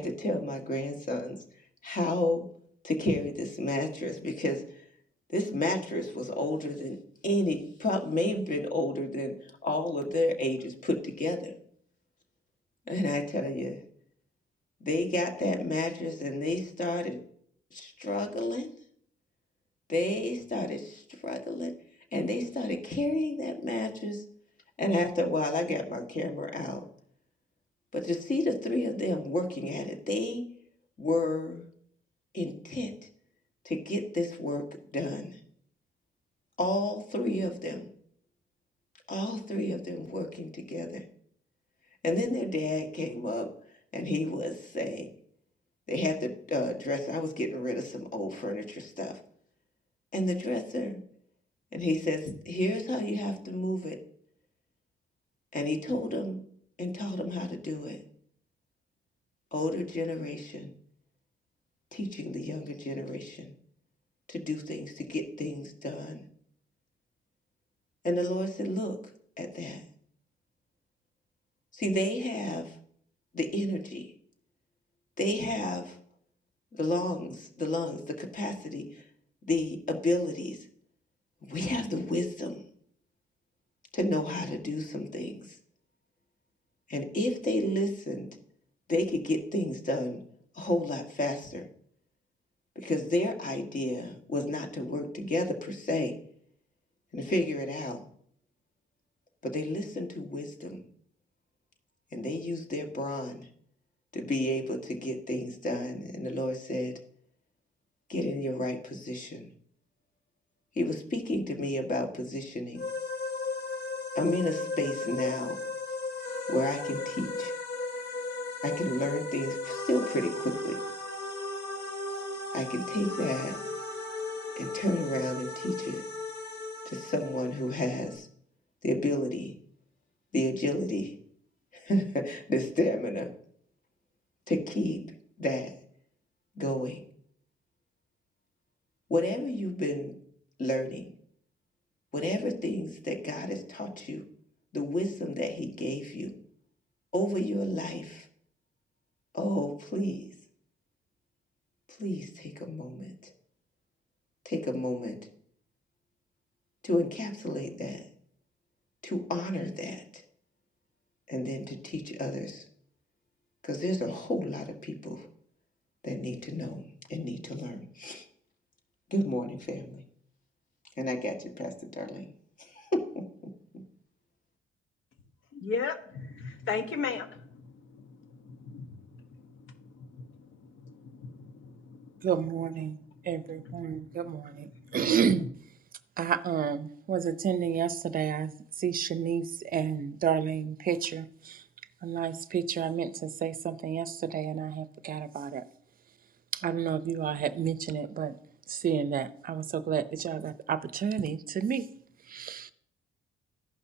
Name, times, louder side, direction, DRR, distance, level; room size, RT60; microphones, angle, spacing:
voice 1, 0.0-1.4 1.8-2.4 2.8-4.6 5.3-7.0 7.2-11.5 12.9-13.8 14.8-17.2 17.7-18.7 19.9-21.7 22.1-24.2 24.8-26.8 27.9-30.4 31.0-31.7 32.3-32.9 33.6-34.6 34.9-35.4 36.6-37.9 39.1-41.0 42.0-43.5 43.9-45.1 45.9-49.2 50.1-51.0 51.7-53.9 55.5-56.4 56.8-58.0 59.5-60.7 61.9-63.5 64.3-66.2 68.0-68.9 69.4-69.8 71.7-72.8 73.3-74.0 75.2-76.0 76.7-79.0 79.5-80.6 81.5-82.5 83.9-85.6 86.9-88.3 88.9-90.2 90.5-91.6 92.7-96.1 97.1-98.0 99.4-100.8 102.1-103.5 104.1-106.9 108.1-109.5 110.7-112.8 114.1-115.6 116.5-117.5 118.6-120.8 122.5-123.6 124.6-126.0 126.8-128.3 128.8-129.5 130.3-131.1 131.7-133.3 134.5-135.0 135.4-135.7 136.5-137.0 139.1-140.1 140.6-141.0 142.1-144.2 144.7-146.3 147.1-148.2 149.3-150.3 151.9-153.3 154.4-155.2 156.8-158.0 159.0-160.2 161.3-162.6 163.6-165.3 166.0-168.2 169.1-170.0 171.0-172.2 172.6-173.0 173.7-173.8, left 1 dB, 40° left, 3 dB, 1.7 m, -31 dB
sound 1, 112.8-128.2, left 3 dB, 55° left, 1.5 m, -36 dB
voice 2, 175.5-182.3 183.2-185.4, left 5 dB, 75° left, 9 dB, 1.0 m, -39 dB
voice 3, 182.2-183.0 183.2-185.5 186.2-191.6 192.0-195.6 196.5-198.3 198.7-201.9 202.3-202.7, right 7 dB, 45° right, 14 dB, 0.6 m, -30 dB
14.5 x 5.5 x 2.8 m, 0.62 s
cardioid pair, 90°, 20 cm